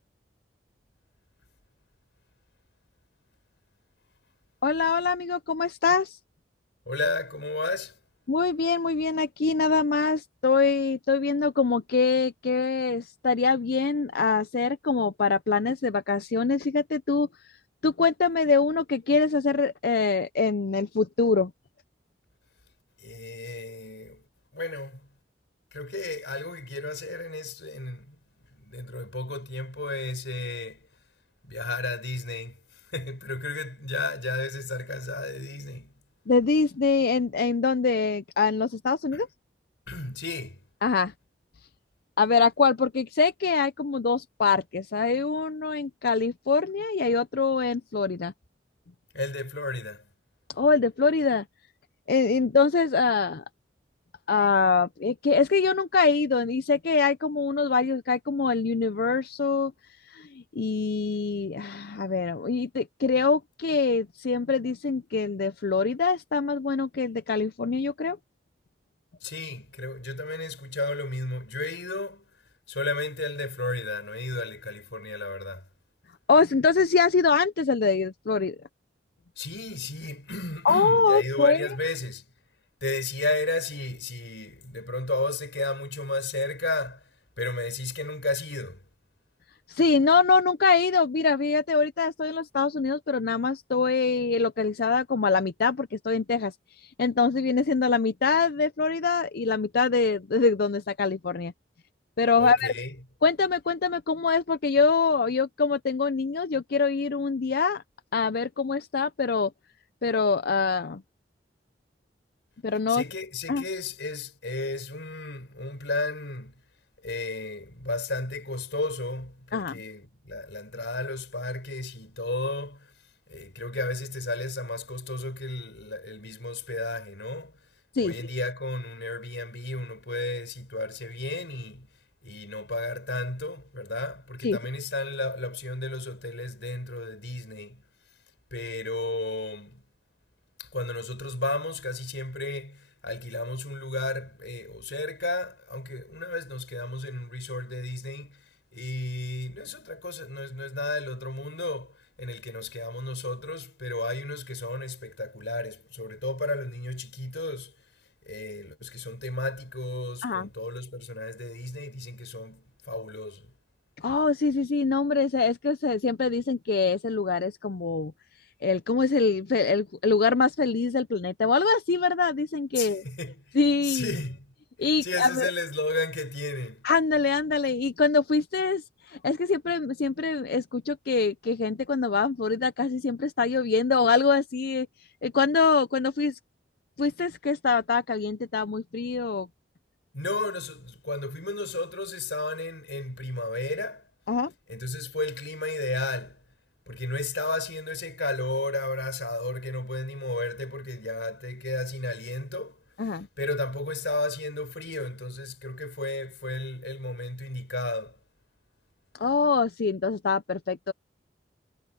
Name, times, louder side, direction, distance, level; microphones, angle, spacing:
voice 1, 4.6-6.2 8.3-17.3 17.8-21.5 36.3-39.3 40.8-41.1 42.2-48.3 50.6-51.4 52.1-53.4 54.3-59.7 60.0-68.2 76.3-78.6 80.6-81.7 89.7-101.5 102.2-102.7 103.2-107.8 108.1-109.5 110.0-111.0 112.6-113.0 113.5-113.6 119.5-119.8 127.9-128.3 134.4-134.6 160.2-160.5 164.0-168.1 168.6-173.0 173.5-174.1 174.8-175.5 176.8-184.9 185.2-186.4 187.0-189.5 194.3-194.5 203.0-203.3 209.2-210.9, left 5 dB, 60° left, 0.5 m, -24 dB
voice 2, 6.9-8.0 23.0-24.2 24.5-25.1 25.7-28.2 28.5-30.9 31.4-35.9 39.1-39.2 39.9-40.6 49.1-50.1 69.2-72.2 72.7-75.6 79.4-82.3 82.8-87.1 87.4-88.8 102.4-102.9 112.9-116.6 117.0-122.9 123.3-127.6 128.0-131.9 132.2-137.8 138.5-139.8 140.6-148.4 148.7-157.7 158.2-163.5 172.8-173.6 173.8-174.5 175.0-176.9 190.1-194.0 194.7-196.4 196.9-202.8 203.4-208.2, left 2 dB, 85° left, 4.7 m, -33 dB
head